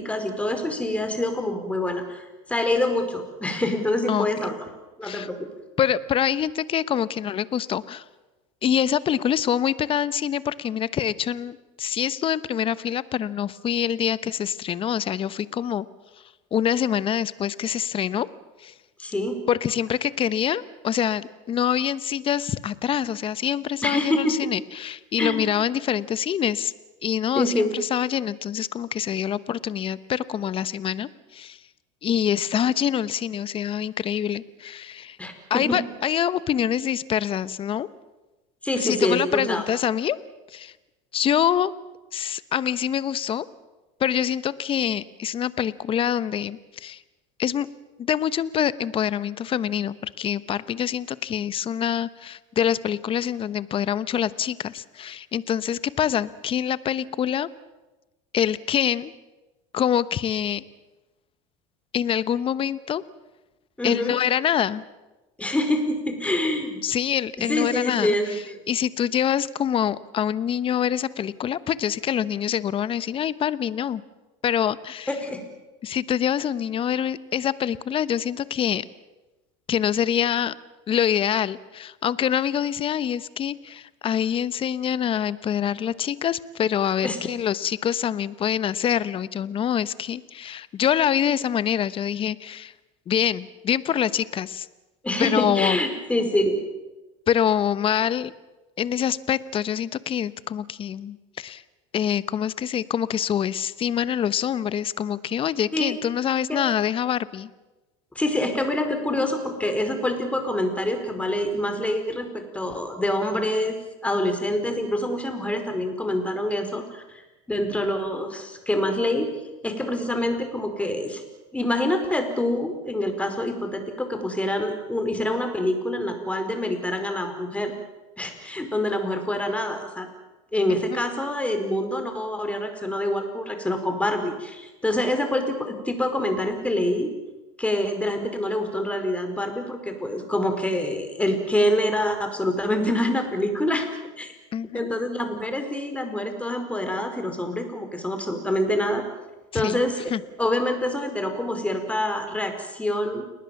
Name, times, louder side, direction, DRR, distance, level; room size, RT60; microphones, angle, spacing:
voice 1, 0.0-4.5 5.0-5.5 19.0-19.4 23.8-24.3 25.2-25.4 27.4-27.7 35.2-35.8 38.6-39.6 63.8-64.1 65.4-66.8 67.5-68.6 75.1-75.4 87.0-87.2 95.0-96.6 105.7-106.0 106.5-106.6 108.1-117.2 117.5-119.3 119.6-121.2 121.5-127.7 128.2-130.1 130.5-137.1 137.6-143.9 144.2-144.3 144.7-149.0 149.5-150.1 150.4-153.3, left 1 dB, 10° left, 6 dB, 4.9 m, -26 dB
voice 2, 4.1-4.5 5.0-5.3 5.8-8.0 8.6-15.9 16.5-18.3 18.6-18.7 19.5-26.7 27.0-31.6 32.0-35.2 35.5-37.9 38.8-40.2 40.5-40.7 41.1-41.7 42.1-43.5 44.0-47.0 47.4-47.7 48.0-57.5 58.3-59.1 59.7-60.6 61.9-63.0 63.8-64.8 66.8-68.4 68.7-74.0 74.4-75.1 75.8-78.9 79.7-80.5 80.9-92.7 93.1-94.7 95.2-95.8 97.3-98.3 98.8-101.6 101.9-107.5 144.5-144.9 149.5-149.8 150.1-150.2, left 9 dB, 35° left, 17 dB, 1.0 m, -25 dB
29.5 x 20.0 x 7.2 m, 1.1 s
supercardioid pair, 110°, 16 cm